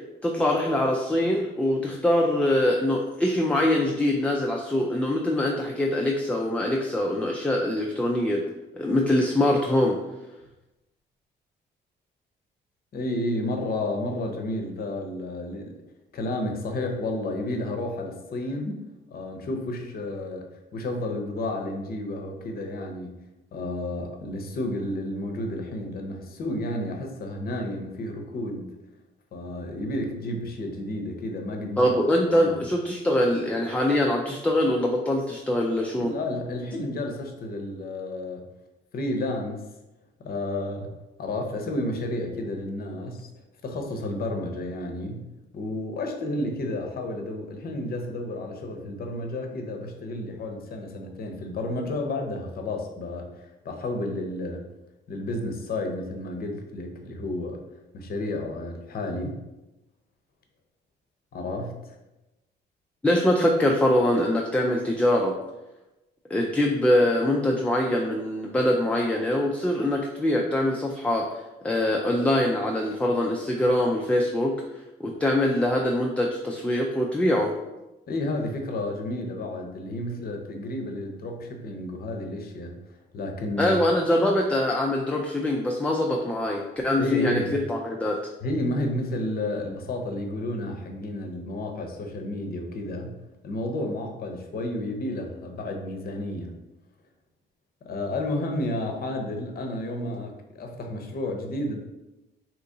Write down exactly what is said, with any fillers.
تطلع رحلة على الصين وتختار آه، إنه إشي معين جديد نازل على السوق، إنه مثل ما أنت حكيت أليكسا وما أليكسا، وإنه أشياء إلكترونية مثل السمارت هوم. اي اي مرة مرة جميل ذا ال- ال- كلامك صحيح والله، يبي لها اروح على الصين، آه نشوف وش آه وش افضل البضاعة اللي نجيبها وكذا يعني، آه للسوق ال- الموجود الحين، لانه السوق يعني احسه نايم وفيه ركود، فيبي لك تجيب اشياء جديدة كذا ما قد طب جربت وأنت شو قبل. بتشتغل يعني حاليا؟ عم تشتغل ولا بطلت تشتغل ولا شو؟ لا ال- الحين جالس اشتغل فريلانس، عرفت اسوي مشاريع كذا للناس في تخصص البرمجة يعني، واشتغل لي كذا احاول ادور، الحين جالس ادور على شغل في البرمجة كذا، بشتغل لي حول سنة سنتين في البرمجة، وبعدها خلاص ب- بحول لل للبزنس سايد مثل ما قلت لك، اللي هو مشاريع الحالي، عرفت. ليش ما تفكر فرضا إنك تعمل تجارة، تجيب آه، منتج معين من بلد معينة وتصير إنك تبيع، تعمل صفحة آه، أونلاين على فرضا انستغرام والفيسبوك، وتعمل لهذا المنتج تسويق وتبيعه. اي هذه فكرة جميلة بعد، اللي هي مثل تقريبا الدروب شيبينج وهذه الاشياء، لكن ايوه انا جربت اعمل دروب شيبينج بس ما زبط معي، كان في يعني اي كثير تعقيدات. هي ما هي بمثل البساطة اللي يقولونها حقين المواقع السوشيال ميديا وكذا، الموضوع معقد شوي ويبي له بعد ميزانية. آه، المهم يا عادل، أنا يوم أفتح مشروع جديد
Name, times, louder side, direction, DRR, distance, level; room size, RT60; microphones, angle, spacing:
voice 1, 0.2-8.4 8.7-10.0 31.8-36.1 63.0-65.3 66.3-74.6 75.0-77.5 83.6-88.2, left 1 dB, 5° left, 0 dB, 0.3 m, -23 dB
voice 2, 12.9-15.8 16.1-18.9 19.1-23.2 23.5-28.8 29.3-32.0 32.3-32.7 36.0-38.5 38.9-39.6 40.2-40.9 41.2-43.3 43.6-45.3 45.5-54.7 55.1-57.6 57.9-59.4 61.3-61.8 78.1-82.8 83.1-83.8 87.0-87.5 88.4-93.2 93.4-96.5 97.8-101.8, left 1 dB, 50° left, 3 dB, 0.7 m, -31 dB
2.8 x 2.6 x 3.7 m, 1.0 s
cardioid pair, 90°, 20 cm